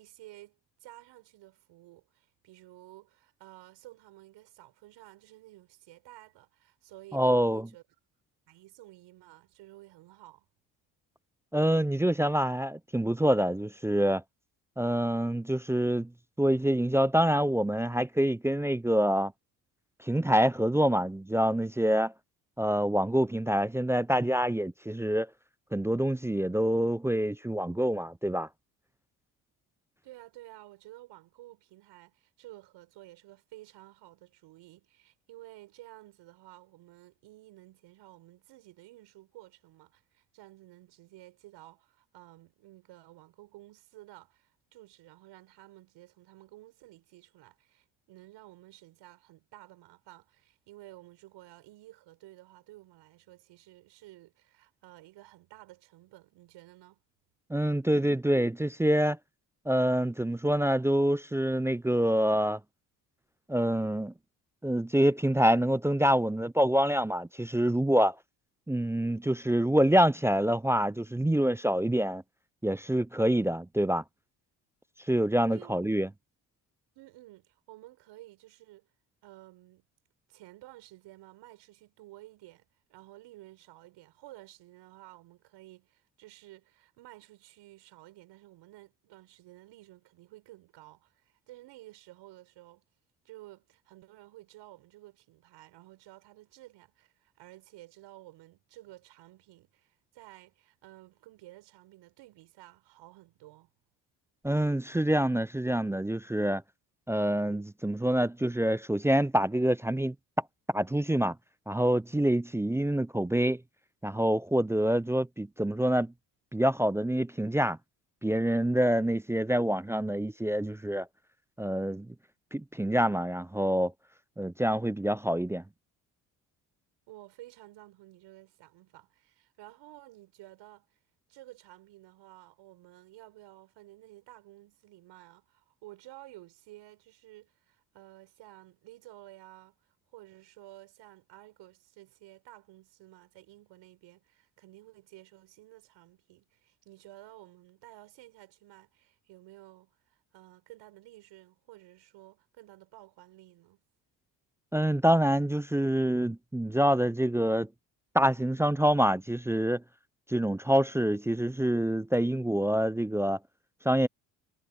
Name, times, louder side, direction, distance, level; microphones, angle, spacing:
voice 1, 0.0-7.8 8.5-10.5 30.0-57.0 75.5-75.8 76.9-78.9 79.2-79.9 80.3-92.8 93.2-103.7 127.1-130.9 131.3-153.8, right 17 dB, 80° right, 7.3 m, -53 dB
voice 2, 7.1-7.7 11.5-14.2 14.8-16.1 16.4-19.3 20.0-22.1 22.6-25.3 25.7-28.5 57.5-59.2 59.7-62.6 63.5-64.1 64.6-68.2 68.7-72.2 72.6-74.0 75.1-76.1 104.4-106.6 107.1-110.1 110.7-111.4 111.7-113.6 114.0-116.1 116.5-117.8 118.2-121.1 121.6-122.1 122.5-123.9 124.4-125.6 154.7-157.7 158.1-159.8 160.3-163.4 163.8-164.1, right 1 dB, 5° right, 0.5 m, -26 dB
supercardioid pair, 75°, 42 cm